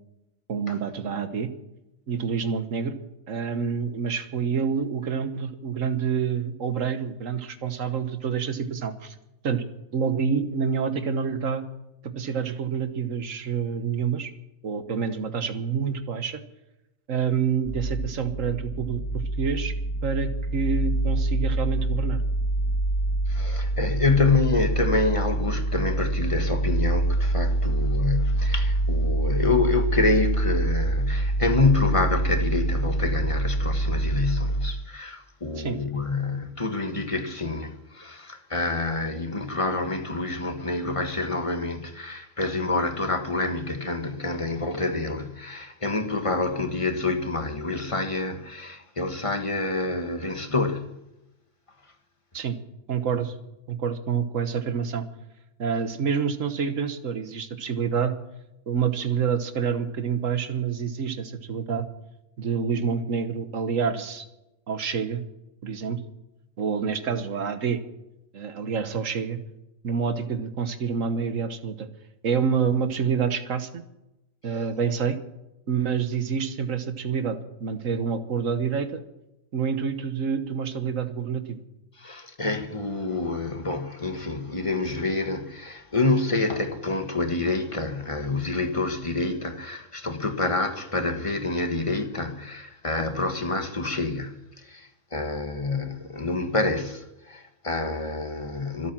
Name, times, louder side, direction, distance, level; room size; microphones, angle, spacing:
voice 1, 0.5-1.5 2.1-2.9 3.3-9.2 9.4-9.6 9.9-11.6 12.0-14.3 14.6-16.4 17.1-19.7 20.0-22.2 35.6-35.8 52.3-52.6 52.9-53.4 53.7-55.1 55.6-58.2 58.7-61.9 62.4-64.3 64.7-65.2 65.6-66.0 66.6-67.8 68.3-69.4 69.8-71.9 72.2-73.8 74.4-75.2 75.7-79.0 79.5-81.6, right 6 dB, 80° right, 1.6 m, -27 dB
sound 1, 17.6-34.7, right 2 dB, 50° left, 3.1 m, -25 dB
voice 2, 23.3-50.9 82.0-94.4 94.7-98.9, left 3 dB, 25° left, 1.5 m, -27 dB
25.0 x 8.6 x 6.1 m
omnidirectional pair, 1.3 m